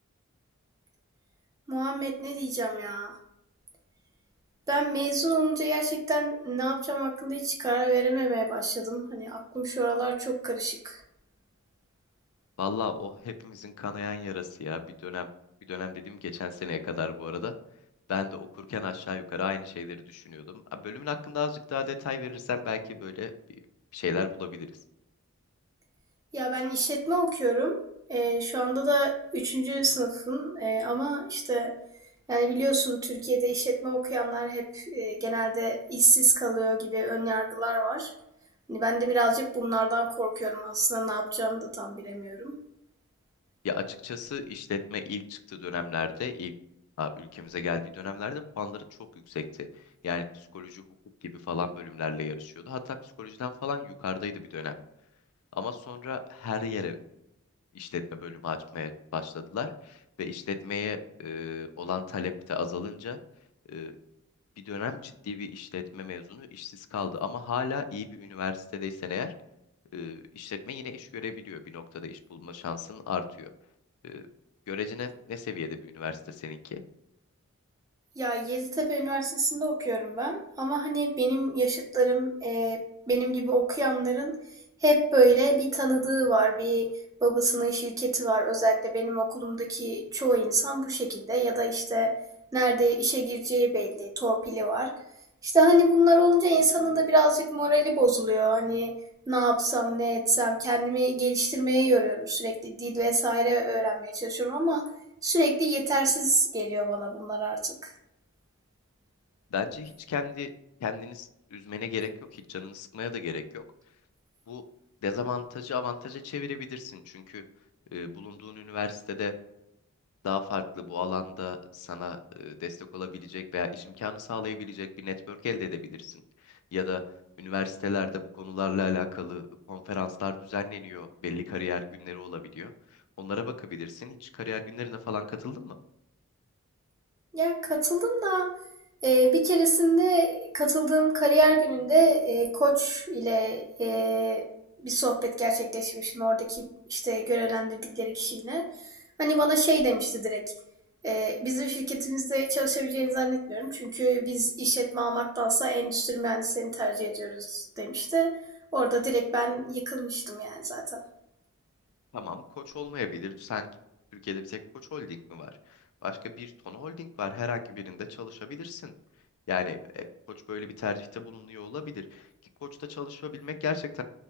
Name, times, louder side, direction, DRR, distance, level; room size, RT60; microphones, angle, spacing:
voice 1, 1.7-3.2 4.7-11.0 26.3-27.8 28.1-31.7 32.3-38.1 38.7-42.5 78.2-82.8 83.1-84.4 84.8-86.9 87.2-92.1 92.5-94.9 95.4-98.9 99.3-104.9 105.2-107.9 137.3-138.5 139.0-144.4 144.8-150.4 151.0-158.4 158.7-161.0, right 1 dB, 15° right, 1 dB, 0.4 m, -26 dB
voice 2, 12.6-15.3 15.6-17.5 18.1-23.3 23.9-24.7 43.6-46.5 47.0-49.0 49.3-50.9 51.2-54.8 55.5-57.0 57.7-63.2 63.7-64.0 64.6-69.3 69.9-73.5 74.0-74.3 74.7-76.8 109.5-110.5 110.8-113.6 114.5-114.6 115.0-117.4 117.9-119.3 120.2-127.0 127.4-132.7 133.2-135.8 162.1-163.7 164.1-164.6 164.9-168.9 169.5-172.3 172.6-174.0, left 6 dB, 85° left, 9 dB, 0.3 m, -34 dB
2.7 x 2.1 x 3.3 m, 0.80 s
head